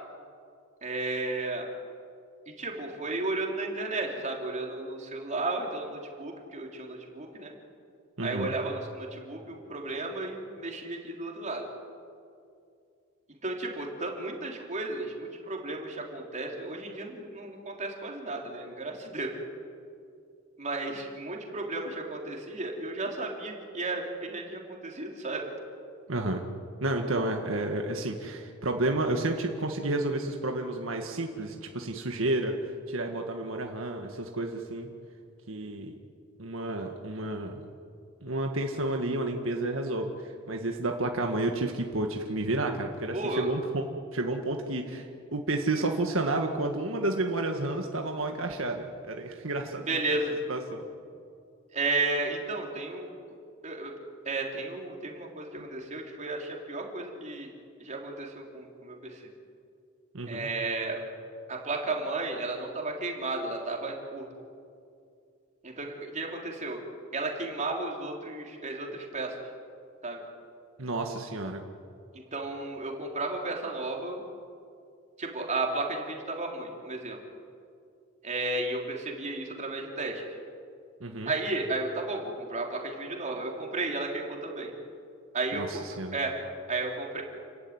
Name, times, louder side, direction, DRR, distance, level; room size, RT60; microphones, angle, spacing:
voice 1, 0.8-1.7 2.6-7.5 8.2-11.6 13.4-19.3 20.6-25.4 43.1-43.5 49.9-50.3 51.7-53.1 53.6-53.9 54.3-57.5 57.8-59.2 60.3-61.0 61.5-64.3 65.6-66.8 67.1-69.3 70.0-70.2 72.1-74.2 75.2-77.2 78.2-80.2 81.3-84.7 85.3-85.8 86.1-86.3 86.7-87.2, right 2 dB, 35° right, 0 dB, 3.7 m, -33 dB
voice 2, 8.2-8.5 26.1-26.4 26.8-34.9 35.5-35.9 36.4-37.5 38.2-43.8 44.1-50.2 50.5-50.9 55.6-55.7 60.1-60.5 70.8-71.6 81.0-81.3 85.5-86.2, right 2 dB, 75° right, 3 dB, 1.8 m, -31 dB
30.0 x 15.0 x 9.8 m, 2.4 s
head